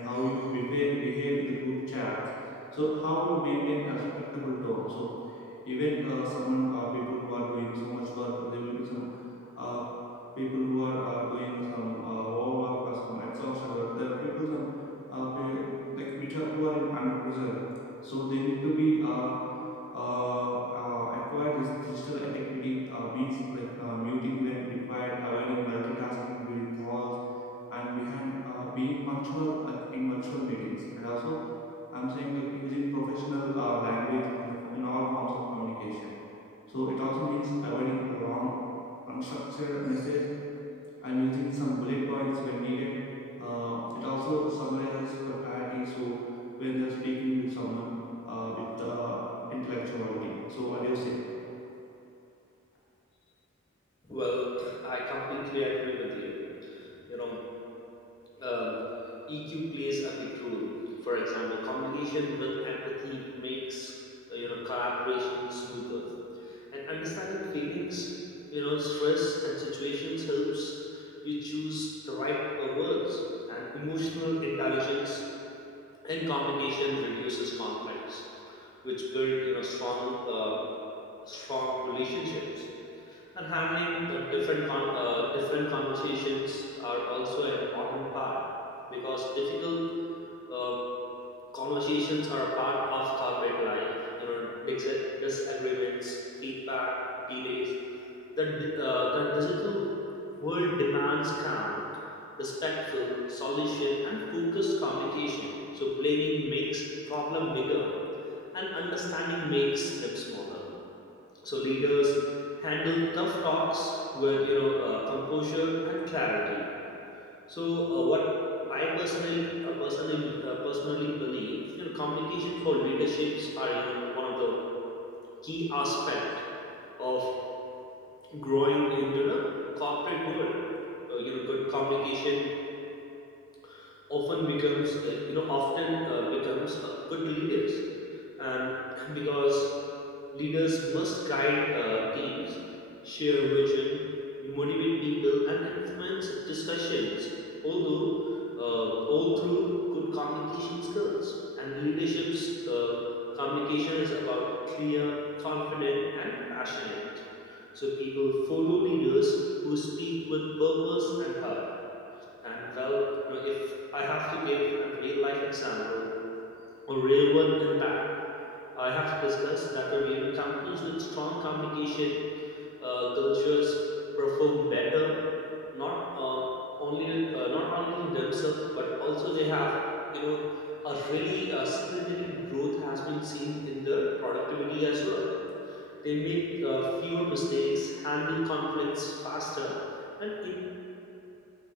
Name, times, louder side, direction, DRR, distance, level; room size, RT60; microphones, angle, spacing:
voice 1, 0.0-2.2 2.7-4.0 4.3-5.3 5.6-9.1 9.6-9.9 10.4-14.7 15.1-17.6 18.0-19.4 19.9-27.1 27.7-31.4 31.9-36.1 36.7-38.5 39.0-40.3 41.0-43.0 43.4-46.2 46.6-47.9 48.3-51.2 183.3-183.4, equal, 65° left, -6 dB, 0.7 m, -32 dB
voice 2, 54.1-56.4 56.8-57.4 58.4-58.7 59.3-60.7 61.0-63.9 64.3-66.1 66.5-68.1 68.5-73.2 73.5-75.2 76.0-78.6 78.8-80.6 81.3-82.7 83.0-88.4 88.9-89.8 90.5-90.8 91.5-96.2 96.4-96.9 97.3-97.7 98.4-99.9 100.4-101.8 102.4-107.9 108.5-110.7 111.4-112.2 112.6-116.6 117.5-118.3 118.7-124.6 125.4-126.3 127.0-127.3 128.3-129.4 129.8-130.6 131.1-132.5 133.6-137.8 138.4-139.7 140.3-142.6 143.0-144.1 144.4-147.3 147.6-153.0 153.3-157.0 157.4-159.4 159.6-161.6 162.4-163.6 163.9-166.1 166.9-168.0 168.7-172.2 172.8-173.8 174.2-175.2 175.7-176.4 176.8-179.8 180.1-185.3 185.7-189.8 190.2-190.5, left 1 dB, 20° left, -4 dB, 0.4 m, -30 dB
3.4 x 3.2 x 2.5 m, 2.9 s
head